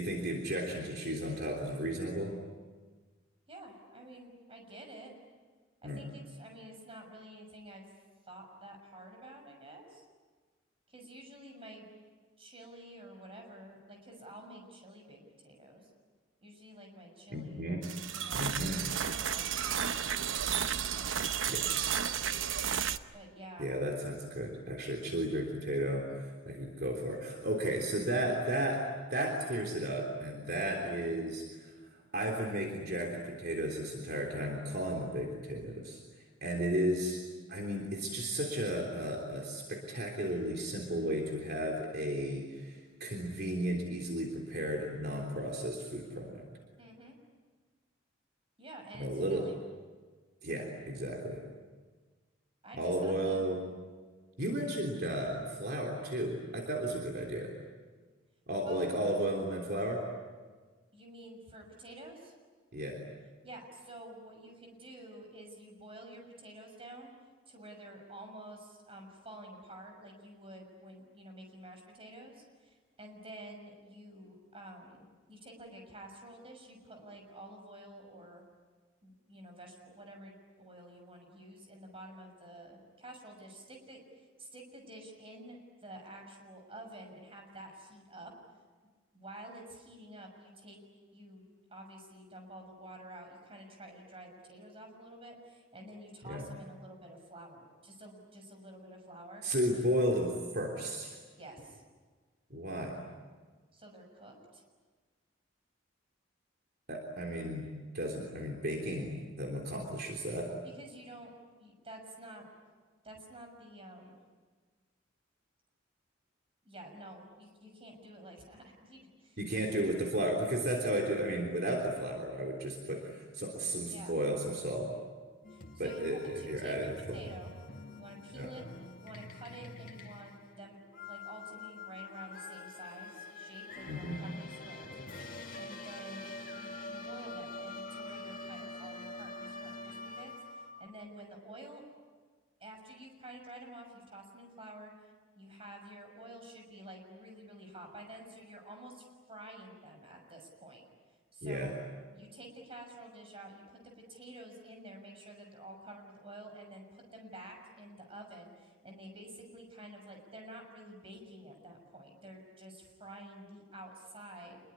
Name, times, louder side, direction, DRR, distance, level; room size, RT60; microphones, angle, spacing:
voice 1, 0.0-2.4 5.8-6.0 17.3-17.9 18.3-18.8 21.5-21.9 23.6-31.4 32.1-36.0 36.4-37.2 37.5-46.4 49.0-49.5 50.4-51.4 52.7-53.6 54.4-57.5 58.5-60.0 62.7-63.0 96.2-96.5 99.4-101.2 102.5-103.0 106.9-107.7 107.9-110.5 119.4-124.9 125.8-127.3 128.3-128.5 133.9-134.2 151.4-151.7, right 1 dB, 55° right, 0 dB, 3.4 m, -34 dB
voice 2, 3.5-5.2 5.8-7.8 8.2-10.1 10.9-11.9 12.4-15.9 16.4-17.7 18.1-21.1 23.1-23.7 30.7-31.3 46.8-47.2 48.6-49.5 52.6-53.5 58.6-58.9 60.9-62.3 63.4-67.1 67.5-78.4 79.0-88.3 89.1-90.8 91.1-91.4 91.7-99.4 101.4-101.8 103.7-104.6 110.6-111.3 111.6-112.5 113.0-114.2 116.6-119.4 123.8-124.2 125.5-127.5 127.9-128.6 129.0-130.8 131.1-135.0 135.5-141.8 142.6-150.8 151.3-151.8 152.1-164.6, right 1 dB, 30° right, 3 dB, 6.4 m, -50 dB
sound 1, 17.8-23.0, right 8 dB, 90° right, 1.0 m, -33 dB
sound 2, 125.4-140.9, left 3 dB, 45° left, 2.1 m, -46 dB
27.5 x 22.0 x 9.8 m, 1.4 s
head